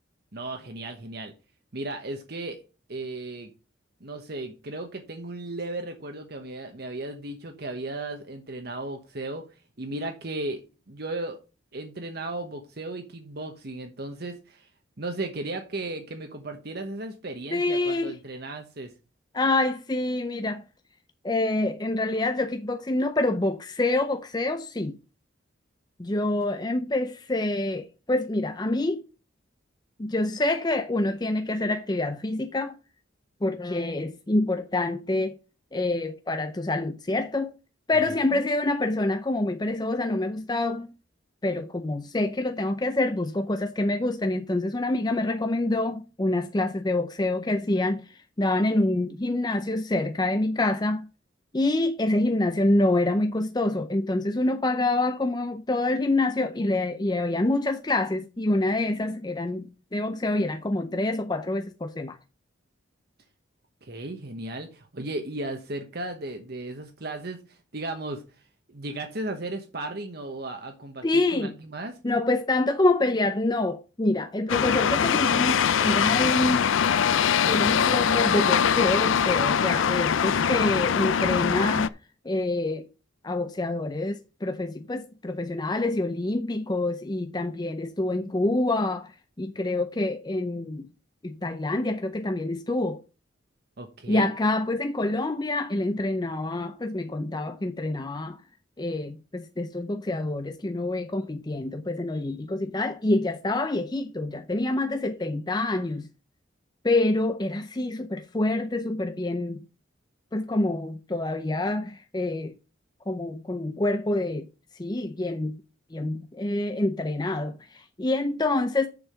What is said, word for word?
No, genial, genial. Mira, es que, eh, no sé, creo que tengo un leve recuerdo que me, me habías dicho que habías entrenado boxeo y mira que yo he entrenado boxeo y kickboxing, entonces, no sé, quería que, que me compartieras esa experiencia cuando Sí, entrenaste. ay, sí, mira. Eh, en realidad yo kickboxing no, pero boxeo, boxeo sí. Yo empecé, pues mira, a mí, yo sé que uno tiene que hacer actividad física porque es importante eh, para tu salud, ¿cierto? Pero siempre he Ujú. sido una persona como muy perezosa, no me ha gustado, pero como sé que lo tengo que hacer, busco cosas que me gustan. Y entonces una amiga me recomendó unas clases de boxeo que hacían, daban en un gimnasio cerca de mi casa y ese gimnasio no era muy costoso. Entonces uno pagaba como todo el gimnasio y, le, y había muchas clases y una de esas eran de boxeo y eran como tres o cuatro veces por semana. Ok, genial. Oye, y acerca de, de esas clases, digamos, ¿llegaste a hacer sparring o a, a combatir con Sí, alguien más? no, pues tanto como pelear, no. Mira, el profesor que teníamos era un, era un profe de boxeo, boxeo, o sea, que, pues, que entrena eh, a boxeadores profesi- pues, profesionales y olímpicos y también estuvo en Cuba y creo que en, en Tailandia, creo que también estuvo. Ok. Y acá, pues en Colombia, él entrenaba, pues me contaba que entrenaba, eh, pues de estos boxeadores que uno ve compitiendo, pues en olímpicos y tal, y ya estaba viejito, ya tenía más de setenta años, pero era así, súper fuerte, súper bien, pues como todavía, eh, como con un cuerpo de, sí, bien, bien eh, entrenado. Y entonces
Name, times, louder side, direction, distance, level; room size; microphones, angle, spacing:
voice 1, 0.3-1.3 1.7-2.6 2.9-3.5 4.0-9.4 9.8-10.6 10.9-11.4 11.7-14.7 15.0-18.9 38.1-38.4 63.8-68.4 68.7-72.0 93.8-94.3, right 2 dB, 55° right, 1.1 m, -35 dB
voice 2, 17.5-18.1 19.3-20.6 21.2-25.0 26.0-29.0 30.0-32.8 33.4-35.4 35.7-37.5 37.9-40.9 41.4-48.1 48.4-51.1 51.5-62.2 71.0-71.5 72.0-76.7 77.4-81.9 82.2-82.9 83.2-89.1 89.4-90.8 91.2-93.0 94.1-98.4 98.8-106.1 106.8-109.6 110.3-112.5 113.1-114.5 114.8-115.6 115.9-118.9, left 2 dB, 20° left, 0.5 m, -26 dB
sound 1, 74.5-81.9, left 7 dB, 80° left, 0.5 m, -23 dB
7.1 x 5.5 x 6.7 m
head